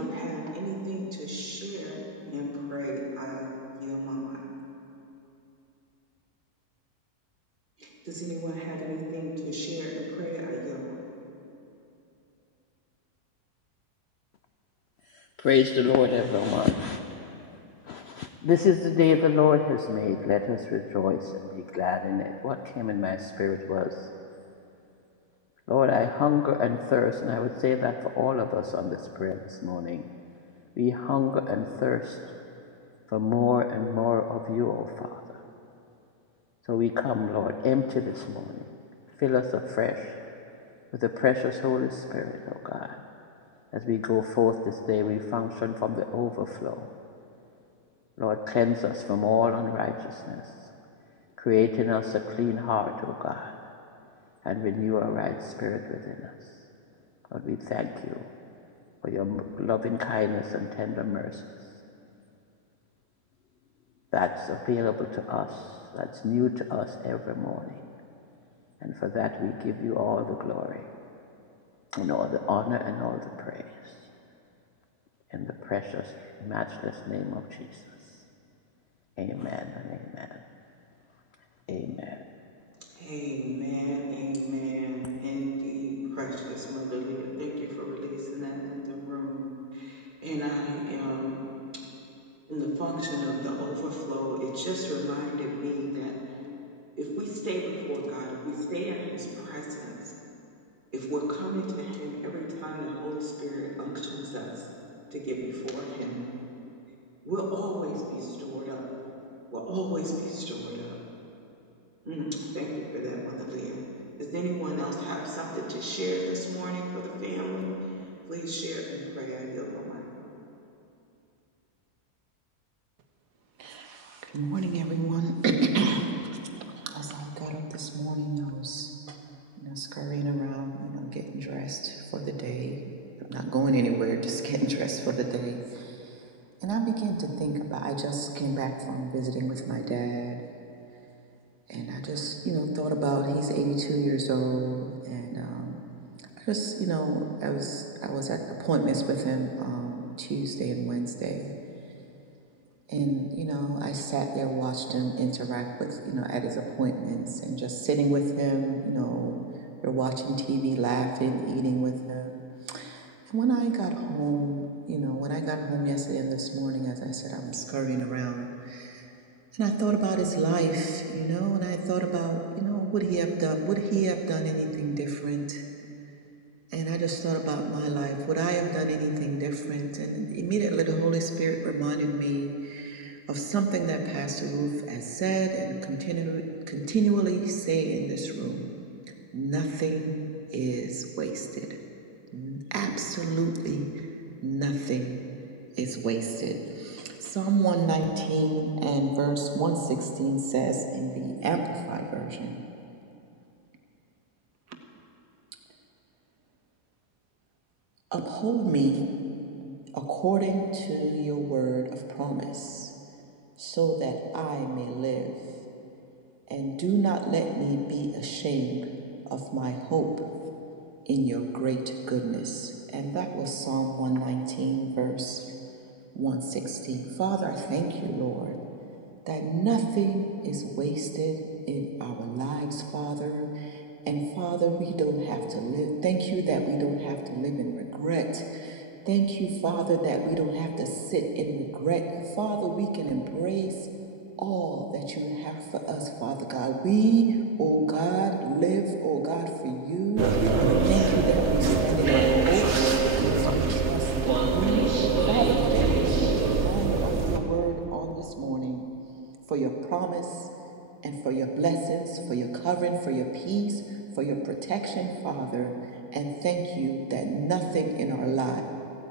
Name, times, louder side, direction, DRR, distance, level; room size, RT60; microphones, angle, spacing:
voice 1, 0.0-2.0 2.2-3.5 3.8-4.4 7.8-11.0 82.9-89.5 89.7-91.5 92.5-96.5 97.0-100.1 100.9-104.7 105.1-106.2 107.2-108.9 109.5-111.0 112.0-113.8 114.2-120.0, equal, 30° right, -3 dB, 2.6 m, -33 dB
voice 2, 15.1-17.4 17.9-24.1 25.7-30.0 30.8-32.2 33.1-35.2 36.7-38.6 39.2-40.2 40.9-43.0 43.7-46.9 48.2-50.5 51.4-53.5 54.4-56.5 57.3-58.2 59.0-61.4 64.1-67.8 68.8-70.8 71.9-73.9 75.3-77.8 78.1-78.2 79.2-80.4 81.7-82.2, left 8 dB, 85° left, 8 dB, 0.5 m, -27 dB
voice 3, 123.6-129.2 129.6-132.8 133.2-136.3 136.6-140.4 141.7-145.8 146.2-151.5 152.9-159.4 159.8-169.1 169.5-175.6 176.7-188.7 189.3-190.2 190.5-191.7 192.3-195.2 195.7-202.6 204.7-204.8 208.1-209.1 209.9-212.9 213.6-215.3 216.5-218.9 219.3-220.3 221.1-225.5 226.1-228.6 229.3-231.4 231.7-243.9 244.4-252.7 253.0-258.9 259.5-260.5 261.0-268.6, right 4 dB, 90° right, 5 dB, 1.7 m, -28 dB
sound 1, 250.2-257.4, right 4 dB, 50° right, 1.1 m, -24 dB
15.0 x 9.0 x 8.7 m, 2.8 s
omnidirectional pair, 1.7 m